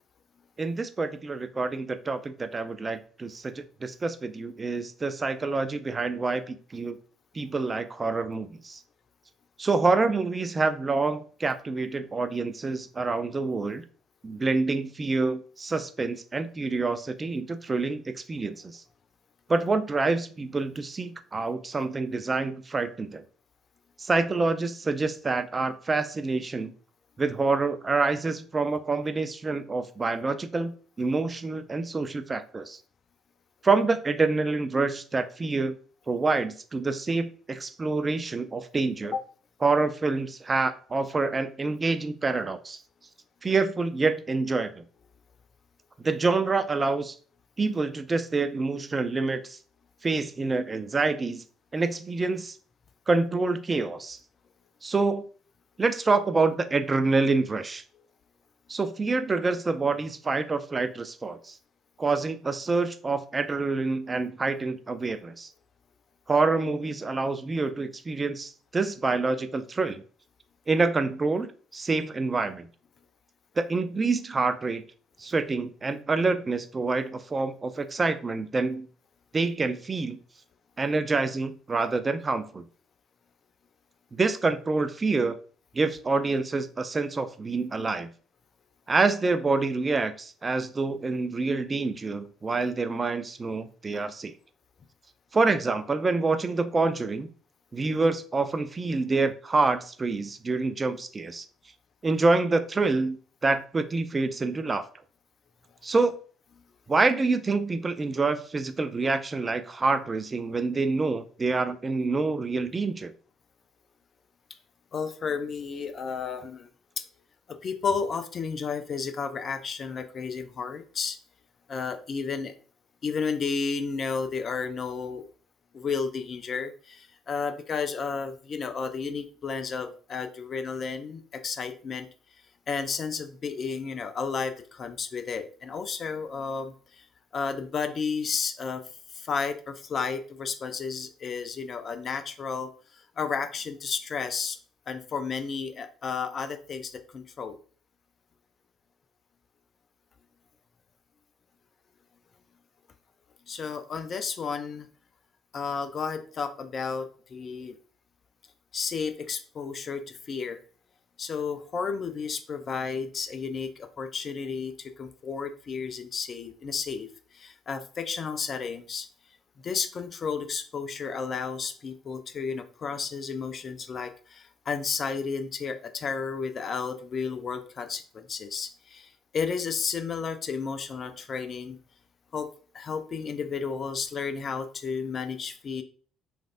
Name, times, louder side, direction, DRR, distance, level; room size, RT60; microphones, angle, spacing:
voice 1, 0.6-7.0 7.3-8.8 9.6-13.8 14.2-18.8 19.5-23.2 24.0-26.7 27.2-32.8 33.6-35.7 36.1-39.1 39.6-42.8 43.4-44.8 46.0-47.2 47.6-49.6 50.0-51.4 51.7-52.6 53.1-54.2 54.8-55.2 55.8-57.8 58.7-61.6 62.0-65.5 66.3-70.0 70.7-72.7 73.6-74.8 75.2-78.9 79.3-80.2 80.8-82.6 84.1-85.4 85.7-88.1 88.9-94.3 95.3-97.3 97.7-101.4 102.0-103.2 103.4-104.8 105.8-106.1 106.9-113.1, right 3 dB, 30° right, 9 dB, 0.4 m, -27 dB
voice 2, 114.9-116.7 117.0-117.1 117.5-121.2 121.7-122.6 123.0-125.2 125.7-132.1 132.7-137.0 137.3-138.8 139.1-144.6 144.9-147.6 153.5-154.9 155.5-157.7 158.7-160.6 161.2-167.1 167.3-169.1 169.6-181.8 182.3-182.5 182.7-185.8, left 5 dB, 45° left, 8 dB, 0.4 m, -32 dB
3.2 x 2.5 x 2.4 m, 0.42 s
hypercardioid pair, 50°, 0 cm